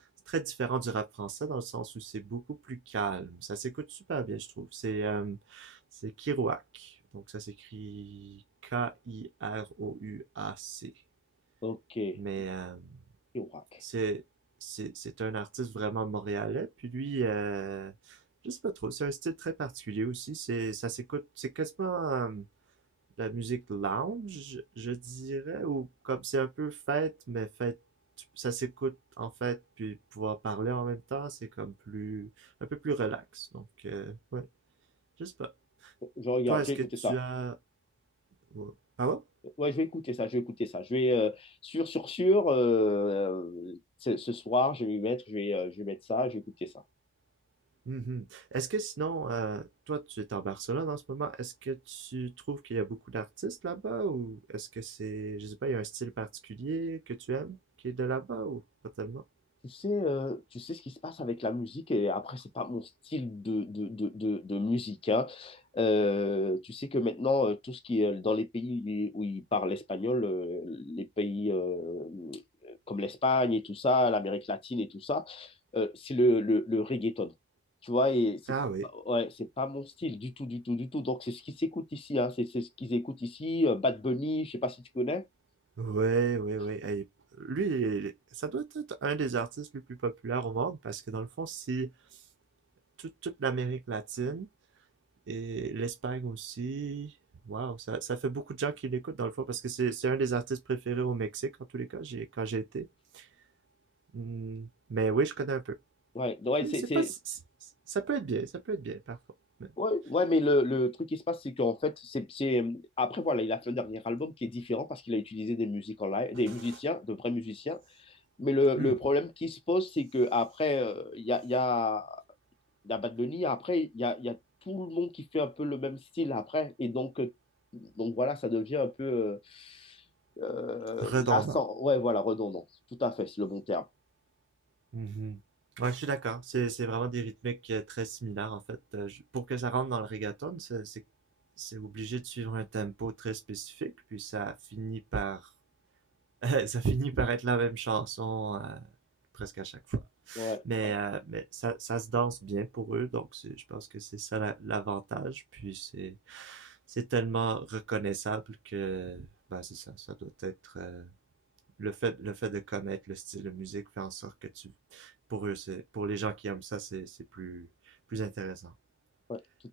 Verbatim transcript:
C'est très différent du rap français dans le sens où c'est beaucoup plus calme. Ça s'écoute super bien, je trouve. C'est euh, c'est Kirouac. Donc ça s'écrit K I R O U A C. Ok. Mais euh, Kirouac. C'est, c'est, c'est un artiste vraiment montréalais. Puis lui, euh, je sais pas trop, c'est un style très particulier aussi. C'est, ça s'écoute, c'est quasiment euh, la musique lounge, je dirais, ou comme c'est un peu fête, mais fête, ça s'écoute en fait, puis pouvoir parler en même temps, c'est comme plus, un peu plus relax. Donc, euh, ouais, je sais pas. Je regarde, je vais écouter ça. As... Ouais. Pardon? Ouais, je vais écouter ça, je vais écouter ça. Je vais, euh, sur, sur, sur, euh, ce, ce soir, je vais m'y mettre, je vais, euh, je vais mettre ça, je vais écouter ça. Mhm. Est-ce que sinon, euh, toi, tu es en Barcelone en ce moment, est-ce que tu trouves qu'il y a beaucoup d'artistes là-bas ou est-ce que c'est, je sais pas, il y a un style particulier que tu aimes qui est de là-bas ou pas tellement? Tu sais, euh, tu sais ce qui se passe avec la musique, et après, c'est pas mon style de, de, de, de, de musique, hein. Euh, tu sais que maintenant, euh, tout ce qui est dans les pays où ils parlent espagnol, euh, les pays euh, comme l'Espagne et tout ça, l'Amérique latine et tout ça, euh, c'est le, le, le reggaeton. Tu vois, et c'est Ah oui. pas, ouais, c'est pas mon style du tout, du tout, du tout. Donc, c'est ce qui s'écoute ici, hein. C'est c'est ce qu'ils écoutent ici. euh, Bad Bunny, je sais pas si tu connais. Ouais, ouais, ouais. Hey, lui, ça doit être un des artistes les plus populaires au monde parce que dans le fond, c'est toute, toute l'Amérique latine et l'Espagne aussi. Waouh, ça, ça fait beaucoup de gens qui l'écoutent dans le fond parce que c'est c'est un des artistes préférés au Mexique en tous les cas, j'ai, quand j'ai été. Hmm, mais oui, je connais un peu. Ouais, ouais, c'est, C'est pas, c'est, c'est- ça peut être bien, ça peut être bien parfois. Mais- Ouais, ouais, mais le, le truc qui se passe, c'est qu'en fait, c'est, c'est... après, voilà, il a fait un dernier album qui est différent parce qu'il a utilisé des musiques en live, des musiciens, de vrais musiciens. Mais le, le Hmm. problème qui se pose, c'est qu'après, il y a, il y a, il y a Bad Bunny, après, il y a, il y a tout le monde qui fait un peu le même style après. Et donc, euh, donc voilà, ça devient un peu euh, euh, Redondant. lassant. Ouais, voilà, redondant. Tout à fait, c'est le bon terme. Mhm. Ouais, je suis d'accord. C'est, c'est vraiment des rythmiques euh, très similaires en fait. Euh, je- pour que ça rentre dans le reggaeton, c'est, c'est, c'est obligé de suivre un tempo très spécifique, puis ça finit par, ça finit par être la même chanson euh, presque à chaque fois. Ouais, Mais, ouais. euh, mais ça, ça se danse bien pour eux, donc c'est, je pense que c'est ça la- l'avantage. Puis c'est, c'est tellement reconnaissable que, ben c'est ça, ça doit être euh, le fait, le fait de connaître le style de musique fait en sorte que tu, pour eux, c'est, pour les gens qui aiment ça, c'est, c'est plus, plus intéressant. Ouais, tout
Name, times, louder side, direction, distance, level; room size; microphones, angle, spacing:
voice 1, 0.3-10.9 12.1-13.0 13.8-14.2 14.6-22.5 23.2-27.7 28.4-34.5 35.2-35.5 35.8-35.9 36.5-37.5 38.5-38.7 39.0-39.2 47.9-57.6 57.8-58.6 59.0-59.2 78.5-78.9 85.8-87.1 87.4-92.2 93.0-94.5 95.3-97.2 97.5-102.9 103.1-103.3 104.1-105.8 106.6-109.2 109.6-109.7 116.5-116.7 118.8-118.9 131.0-131.6 134.9-135.4 135.8-141.0 141.6-145.5 146.4-148.9 149.3-161.1 161.8-168.7, right 5 dB, 85° right, 0.4 m, -34 dB
voice 2, 11.6-12.2 13.3-13.8 36.2-36.8 37.0-37.2 39.6-46.7 59.6-77.3 77.8-78.5 79.1-85.2 106.2-107.1 109.8-117.8 118.4-122.2 122.8-124.4 124.7-127.3 127.7-130.0 130.4-132.6 133.0-133.9 150.4-150.9 169.3-169.4, left 2 dB, 30° left, 0.4 m, -30 dB
3.3 x 2.6 x 2.8 m
head